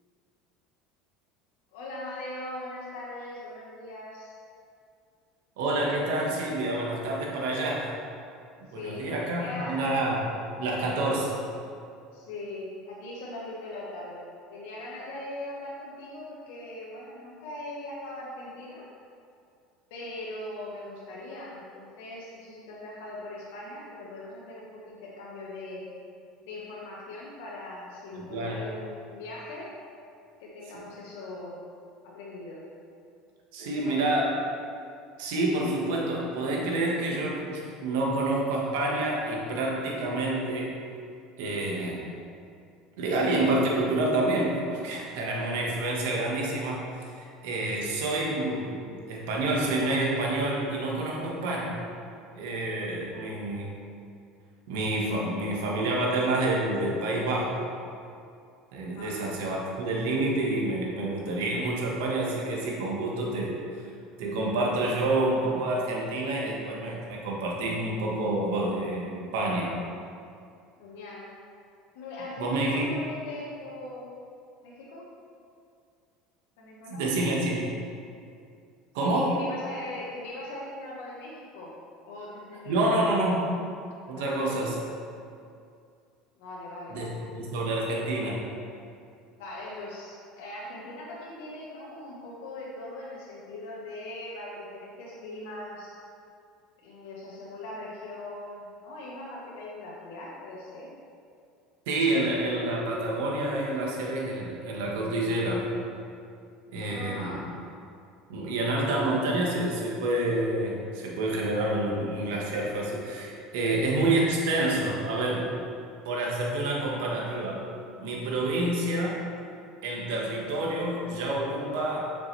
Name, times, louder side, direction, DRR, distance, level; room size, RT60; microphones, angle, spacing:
voice 1, 1.7-4.4 8.7-10.0 12.1-18.8 19.9-25.9 26.4-29.7 30.4-31.6 32.0-32.6 33.6-34.3 53.1-53.4 58.8-59.2 70.8-71.3 71.9-74.1 74.6-75.1 76.6-77.2 79.0-81.7 82.0-83.0 84.1-84.4 86.4-87.2 89.4-95.9 96.8-100.9 106.8-107.5, left 1 dB, 85° left, -5 dB, 1.3 m, -40 dB
voice 2, 5.6-7.8 8.7-10.3 10.6-11.3 28.1-28.6 33.5-34.3 35.2-40.7 41.4-42.0 43.0-46.9 47.2-48.8 49.1-51.8 52.3-53.7 54.7-57.7 58.7-63.9 64.2-69.7 72.4-72.9 76.9-77.7 78.9-79.4 82.6-83.4 84.1-84.8 86.9-87.1 87.3-88.4 101.9-105.7 106.7-107.4 108.3-115.5 116.0-117.6 118.0-119.2 119.8-122.0, right 2 dB, 80° right, -2 dB, 1.5 m, -28 dB
7.4 x 6.0 x 3.4 m, 2.4 s
supercardioid pair, 125°, 0 cm